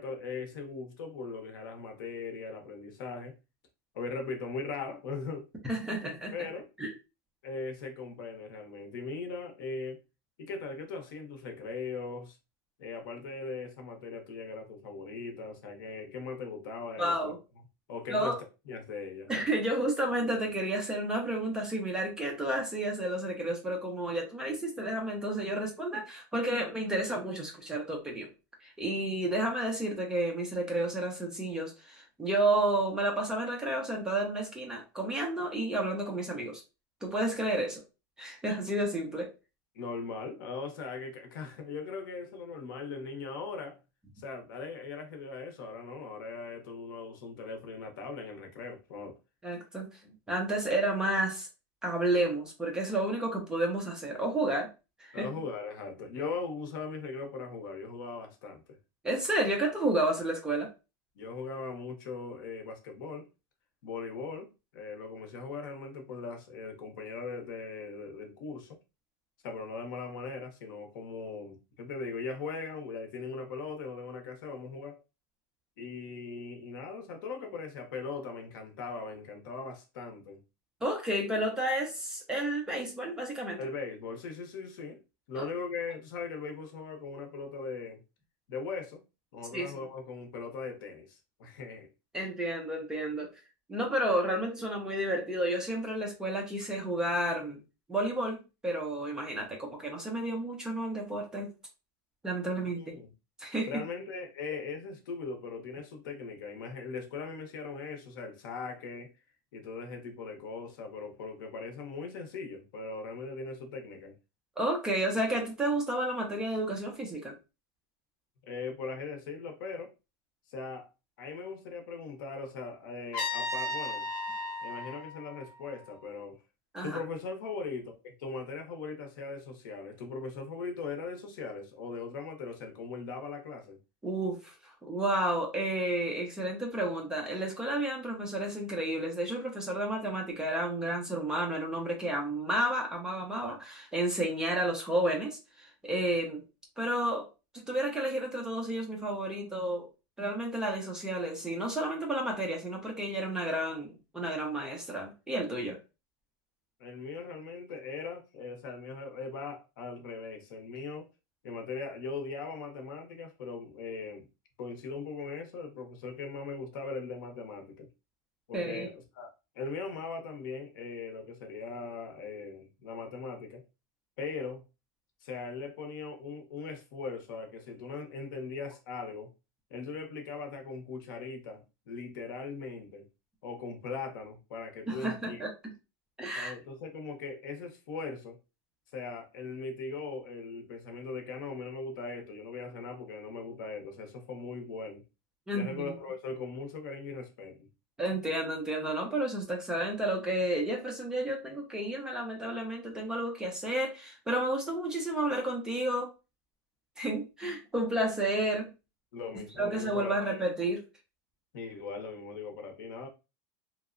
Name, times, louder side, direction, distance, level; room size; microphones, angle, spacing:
voice 1, 0.0-3.3 3.9-5.5 6.3-6.7 7.4-10.0 10.4-12.4 12.8-17.3 17.9-18.4 18.7-19.3 39.7-43.8 44.2-49.2 55.1-58.6 61.2-63.3 63.8-68.8 69.4-75.0 75.8-80.4 83.6-85.0 85.3-88.0 88.5-89.0 89.3-91.9 102.8-103.1 103.7-109.1 109.5-114.1 118.4-119.9 120.5-120.9 121.2-124.1 124.6-126.4 126.8-133.8 156.8-161.1 161.4-164.3 164.6-167.9 168.5-169.3 169.5-173.6 174.2-174.6 175.2-179.3 179.7-183.1 183.4-185.4 186.3-188.4 188.9-195.0 195.5-197.7 209.1-210.4 211.5-213.1, left 4 dB, 75° left, 0.7 m, -40 dB
voice 2, 5.6-6.5 6.8-6.9 17.0-17.4 18.1-18.4 19.3-28.3 28.8-36.6 37.0-37.8 38.2-39.3 49.4-51.5 51.8-54.7 55.0-55.3 59.0-60.7 80.8-83.6 85.4-85.5 89.5-89.7 92.1-93.3 93.7-97.6 97.9-101.5 102.2-103.0 103.4-103.8 114.6-117.3 126.7-127.0 134.0-146.4 146.8-147.3 147.5-149.9 150.2-155.8 168.5-168.9 184.9-185.7 186.2-186.5 195.5-195.9 198.0-206.1 207.0-208.7 209.6-210.8, right 1 dB, 5° right, 0.4 m, -31 dB
Trumpet, 123.1-126.1, left 2 dB, 40° left, 0.9 m, -36 dB
2.8 x 2.0 x 2.4 m
supercardioid pair, 170°, 11 cm